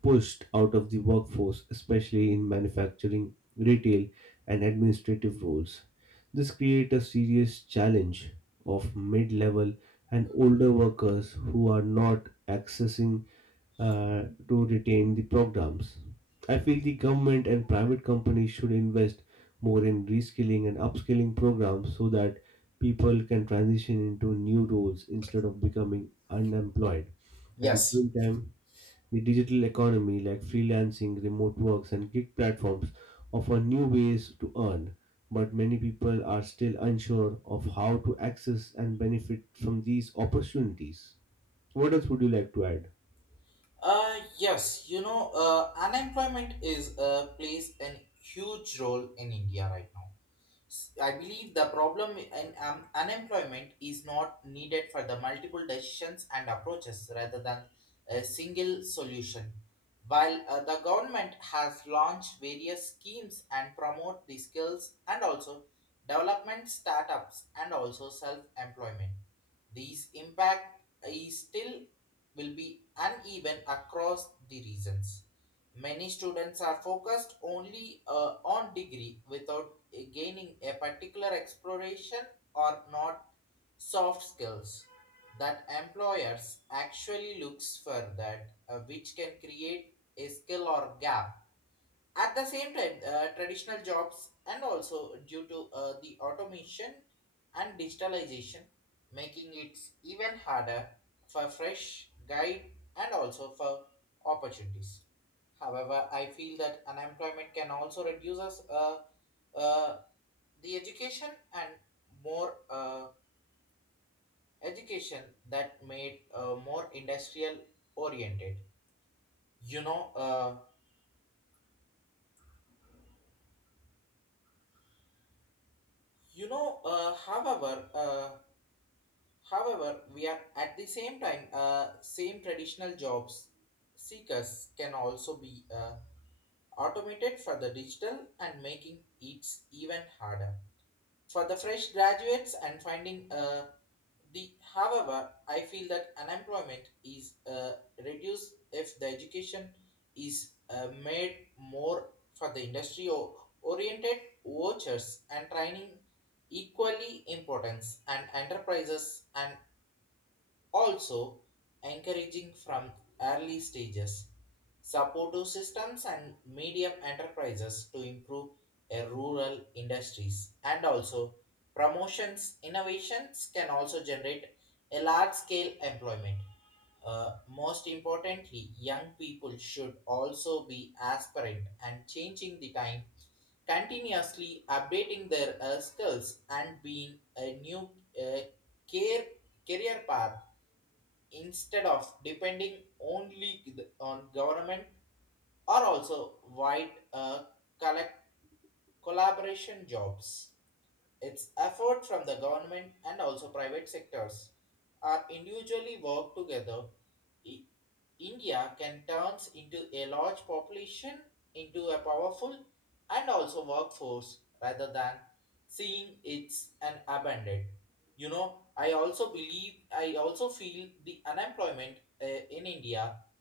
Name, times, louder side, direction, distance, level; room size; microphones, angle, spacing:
voice 1, 0.0-3.3 3.6-5.8 6.3-8.3 8.7-9.7 10.1-12.2 12.5-13.2 13.8-15.9 16.5-19.1 19.6-22.3 22.8-27.0 27.9-28.5 29.1-33.1 33.3-34.9 35.3-41.1 41.7-42.8, right 2 dB, 30° right, 0.7 m, -27 dB
voice 2, 27.6-28.0 28.8-28.9 43.8-50.1 50.7-57.7 58.1-59.5 60.0-65.6 66.1-69.2 69.7-70.8 71.0-71.8 72.3-75.2 75.7-83.2 83.8-89.9 90.2-91.4 92.1-97.0 97.5-98.6 99.1-100.9 101.3-103.9 104.2-105.0 105.6-109.1 109.5-110.0 110.6-111.8 112.1-113.1 114.6-117.7 118.0-118.6 119.6-120.7 126.3-128.4 129.4-133.4 134.1-136.0 136.8-140.6 141.3-143.8 144.3-149.8 150.2-152.1 152.4-156.0 156.5-159.6 160.7-161.4 161.8-164.2 164.9-168.5 168.9-171.3 171.8-174.5 174.9-176.5 177.0-183.0 183.7-188.5 188.9-189.3 189.7-190.4 191.3-194.9 195.7-197.5 197.8-198.2 199.0-200.5 201.2-204.5 205.0-206.9 207.4-207.6 208.2-211.3 211.5-212.6 213.1-214.3 214.6-215.3 215.7-217.7 218.2-223.2, left 1 dB, 25° left, 1.3 m, -35 dB
6.0 x 2.9 x 2.3 m
head